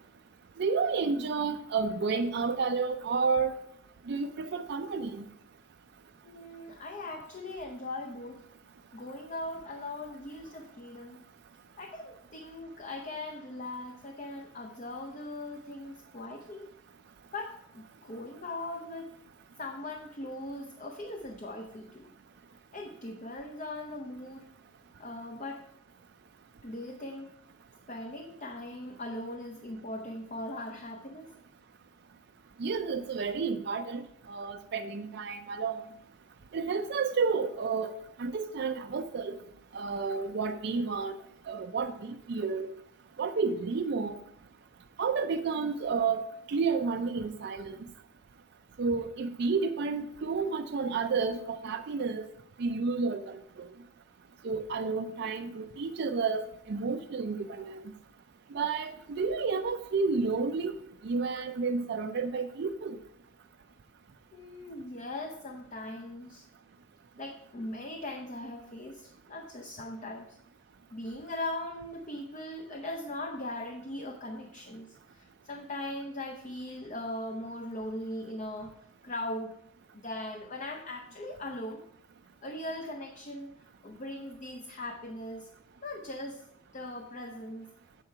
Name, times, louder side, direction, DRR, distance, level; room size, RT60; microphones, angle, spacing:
voice 1, 0.6-3.5 4.1-5.3 32.6-35.8 36.5-37.9 38.2-39.4 39.7-41.2 41.5-42.7 43.2-44.2 45.0-46.2 46.5-47.8 48.8-52.2 52.6-53.7 54.4-57.9 58.5-60.7 61.0-63.0, right 4 dB, 55° right, 6 dB, 0.4 m, -31 dB
voice 2, 6.2-8.5 8.9-11.2 11.8-16.7 17.3-19.1 19.6-22.1 22.7-24.5 25.0-25.6 26.6-27.3 27.9-31.3 64.3-66.4 67.2-70.4 70.9-78.7 79.0-79.6 79.9-81.8 82.4-83.5 83.8-85.5 85.8-86.4 86.7-87.7, left 1 dB, 35° left, 3 dB, 0.6 m, -40 dB
8.0 x 4.6 x 5.6 m, 0.77 s
head